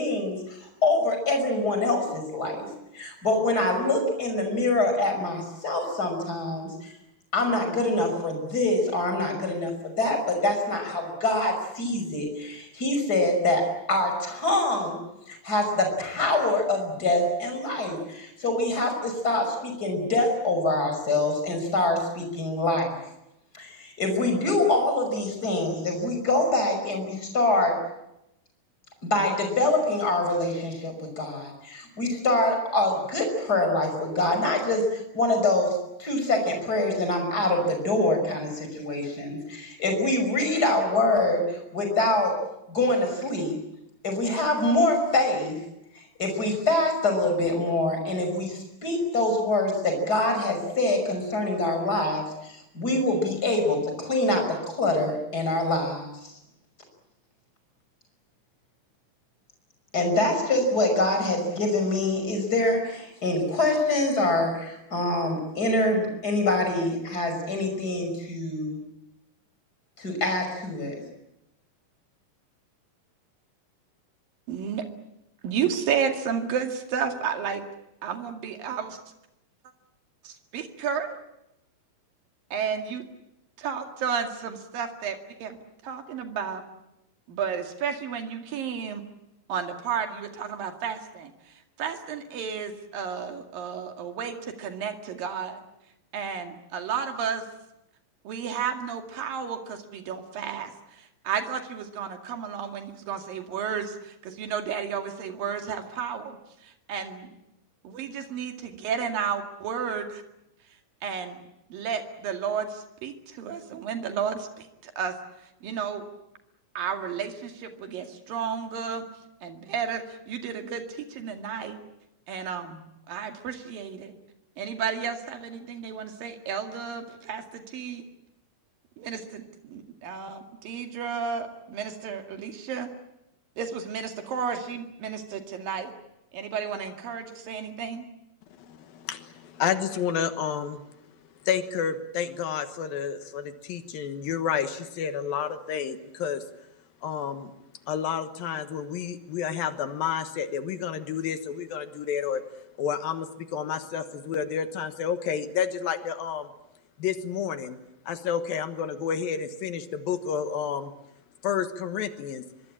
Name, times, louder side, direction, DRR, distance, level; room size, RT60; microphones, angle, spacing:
voice 1, 0.0-2.7 2.9-6.9 7.3-13.6 13.9-15.0 15.3-23.0 23.5-27.8 29.0-42.3 42.7-43.5 44.0-45.6 46.2-56.4 59.9-68.8 70.0-71.0, left 2 dB, 25° left, 5 dB, 6.2 m, -25 dB
voice 2, 74.5-74.9 75.4-77.7 78.0-79.0 80.2-81.2 82.5-83.0 83.6-85.6 85.8-86.6 87.3-89.0 89.5-95.7 96.1-97.5 98.3-107.3 107.8-110.2 111.0-111.4 111.7-116.0 116.8-119.1 119.4-121.8 122.3-124.1 124.6-128.0 129.0-132.9 133.6-135.9 136.3-138.1, right 7 dB, 75° right, 5 dB, 4.0 m, -32 dB
voice 3, 138.6-140.8 141.4-146.4 147.0-147.5 147.9-152.4 152.8-156.5 157.0-157.8 158.1-160.9 161.4-162.4, left 8 dB, 80° left, 9 dB, 3.1 m, -30 dB
24.5 x 24.0 x 8.7 m, 0.87 s
omnidirectional pair, 4.0 m